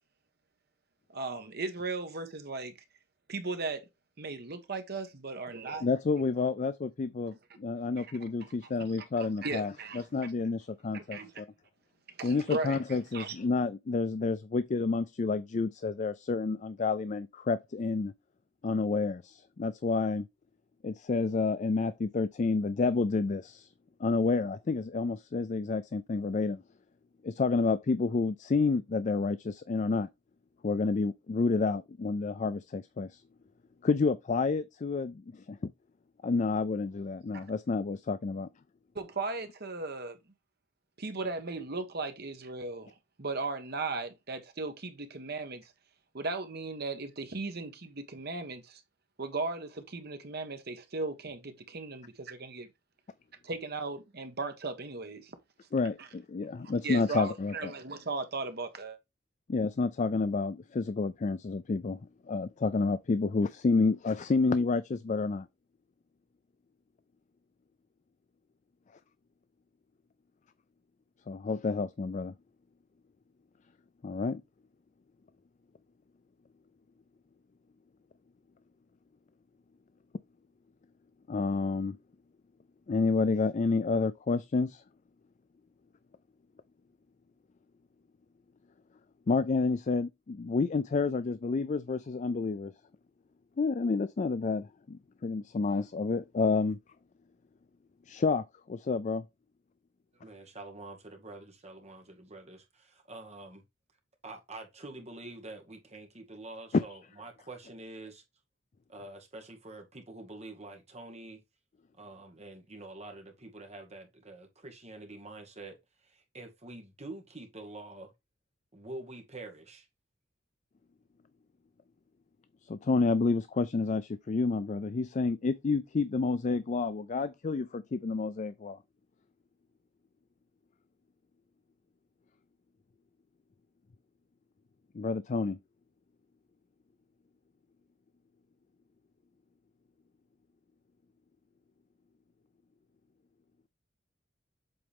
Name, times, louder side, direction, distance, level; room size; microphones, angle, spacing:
voice 1, 1.1-2.7 3.3-3.9 4.2-5.9 8.0-8.1 9.4-10.0 10.9-11.3 12.2-13.4 38.9-40.2 41.0-45.7 46.1-48.8 49.2-52.7 53.4-55.4 56.0-56.1 56.8-59.0, right 3 dB, 55° right, 1.3 m, -37 dB
voice 2, 5.8-11.5 12.2-18.1 18.6-20.2 20.8-23.7 24.0-26.6 27.2-30.1 30.6-33.2 33.8-35.7 36.2-38.5 55.7-57.7 59.5-62.0 62.3-65.5 71.3-72.3 74.0-74.4 81.3-82.0 82.9-84.8 89.3-92.7 93.6-96.8 98.1-99.2 106.7-106.8 122.6-128.8 134.9-135.6, left 4 dB, 40° left, 0.4 m, -29 dB
voice 3, 100.2-103.6 104.2-108.2 108.9-111.4 112.0-115.8 116.0-118.1 118.7-119.9, right 2 dB, 35° right, 1.9 m, -46 dB
7.8 x 3.9 x 3.5 m
head